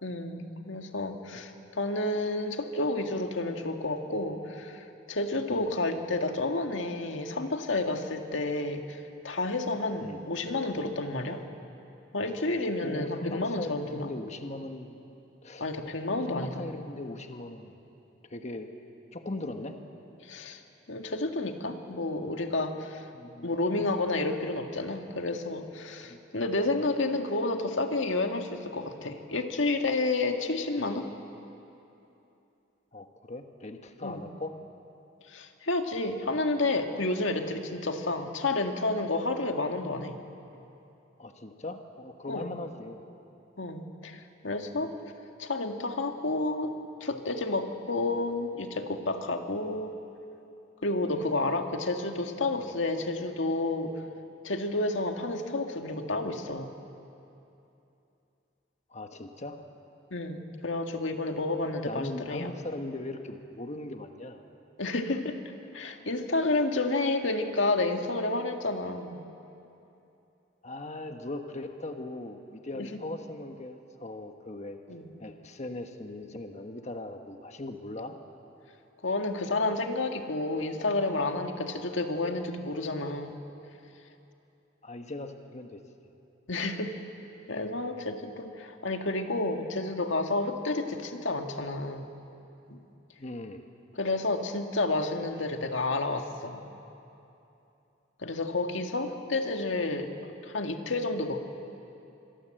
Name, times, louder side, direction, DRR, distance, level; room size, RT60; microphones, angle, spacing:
voice 1, 0.0-11.4 12.1-14.1 15.6-16.7 20.2-20.6 20.9-23.1 23.4-31.1 34.0-34.2 35.3-40.2 42.3-42.5 43.6-44.9 45.4-50.0 50.8-54.0 54.4-56.8 60.1-62.5 64.8-65.4 65.7-69.2 72.8-73.0 74.9-75.1 79.0-83.4 86.5-87.0 87.5-92.1 92.7-92.8 94.0-96.7 98.2-100.1 100.4-101.4, left 2 dB, 80° left, 4 dB, 1.9 m, -30 dB
voice 2, 12.8-15.0 15.4-15.7 16.1-17.7 18.3-18.7 19.1-19.8 23.1-23.6 26.0-26.2 32.9-34.6 41.2-43.0 44.8-45.0 52.5-52.7 58.9-59.6 61.9-64.4 70.6-74.8 75.2-78.1 84.8-85.8 93.2-93.6, left 2 dB, 35° left, 5 dB, 1.3 m, -39 dB
26.0 x 22.5 x 7.8 m, 2.9 s
head